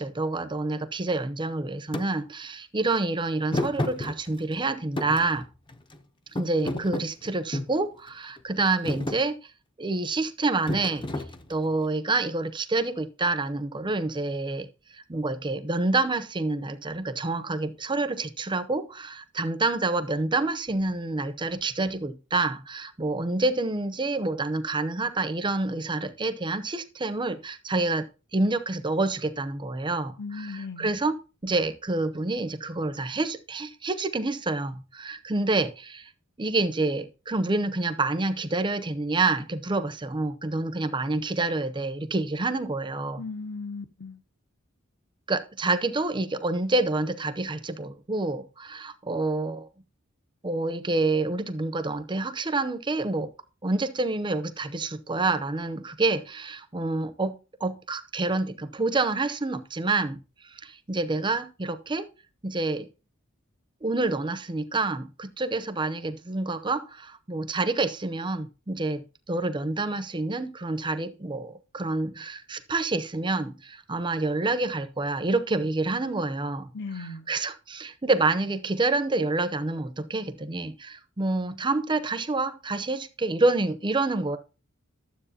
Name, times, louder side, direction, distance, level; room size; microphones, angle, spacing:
voice 1, 0.0-5.5 6.3-9.4 9.8-11.1 11.5-14.7 15.1-28.1 28.3-36.1 36.4-43.2 45.3-49.7 50.4-53.3 53.6-60.2 60.5-62.0 62.4-62.9 63.8-76.7 77.0-84.4, right 2 dB, 25° right, 0.6 m, -28 dB
Thump thud, 1.9-2.1 3.5-4.6 5.0-6.0 6.4-7.8 8.4-8.6 8.9-9.2 10.7-11.7, left 1 dB, 25° left, 0.6 m, -31 dB
voice 2, 30.2-30.9 43.2-44.2 76.7-77.3, left 3 dB, 55° left, 0.9 m, -36 dB
12.5 x 7.4 x 2.8 m
head